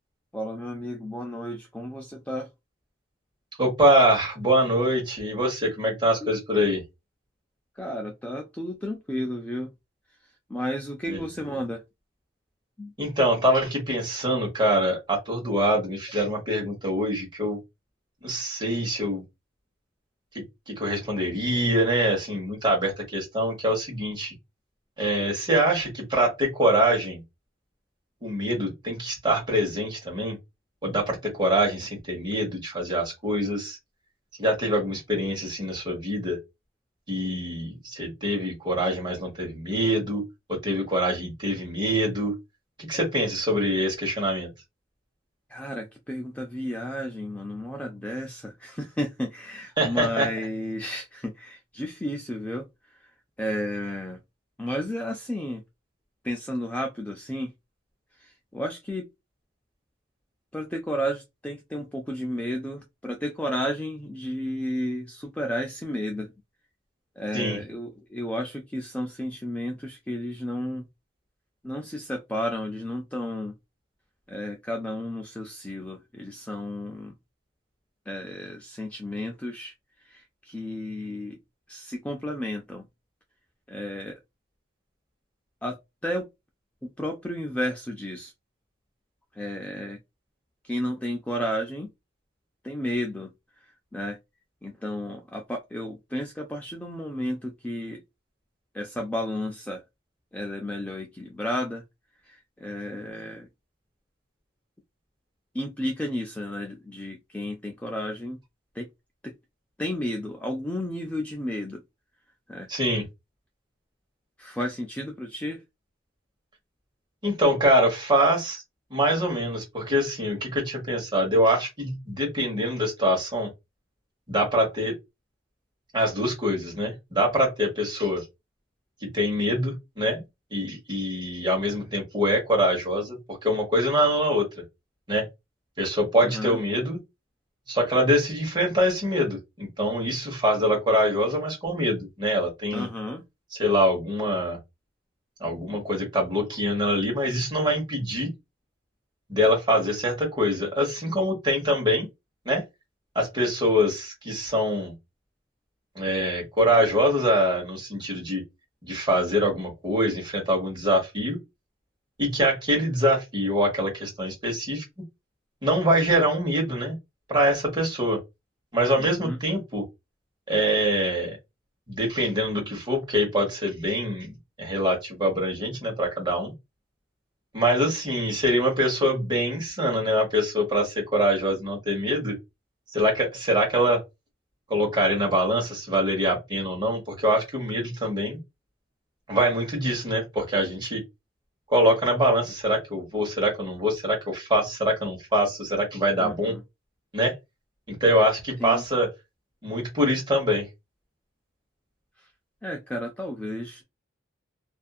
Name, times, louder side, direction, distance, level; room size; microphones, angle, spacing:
voice 1, 0.3-2.5 6.2-6.3 7.7-9.7 10.5-11.8 12.8-12.9 45.5-54.2 54.6-55.6 56.2-57.5 58.1-59.1 60.5-66.3 67.2-70.9 71.6-73.5 74.3-77.1 78.1-79.7 80.0-81.4 81.7-82.9 83.7-84.2 85.6-86.3 86.8-88.3 89.3-90.0 90.6-91.9 92.6-94.2 94.6-98.0 98.7-99.8 100.3-101.8 102.2-103.5 105.5-108.4 108.7-108.9 109.2-109.3 109.8-111.8 112.5-112.7 114.4-115.6 136.2-136.6 142.7-143.2 169.0-169.4 196.2-196.6 198.6-198.8 202.2-202.3 202.6-203.8, left 1 dB, 5° left, 0.3 m, -32 dB
voice 2, 3.6-6.8 11.1-11.2 13.0-17.6 18.2-19.2 20.7-24.3 25.0-27.2 28.2-30.4 30.8-33.8 34.4-36.4 37.1-40.2 40.5-42.4 42.8-44.5 49.8-50.3 67.3-67.6 112.7-113.0 117.2-118.6 118.9-123.5 124.3-124.9 125.9-128.2 129.0-130.2 130.5-134.5 135.1-135.3 135.8-137.0 137.7-142.9 143.6-144.6 145.4-148.3 149.3-152.1 152.4-152.6 153.1-154.9 155.9-158.4 158.8-161.4 162.2-164.8 165.6-167.0 167.3-168.2 168.7-169.8 170.5-171.4 171.9-174.3 174.6-176.5 177.5-182.4 182.9-184.0 184.7-188.4 189.3-191.0 191.7-196.6 197.1-197.3 197.9-199.1 199.6-200.7, equal, 25° right, 1.1 m, -24 dB
2.6 x 2.5 x 2.3 m
head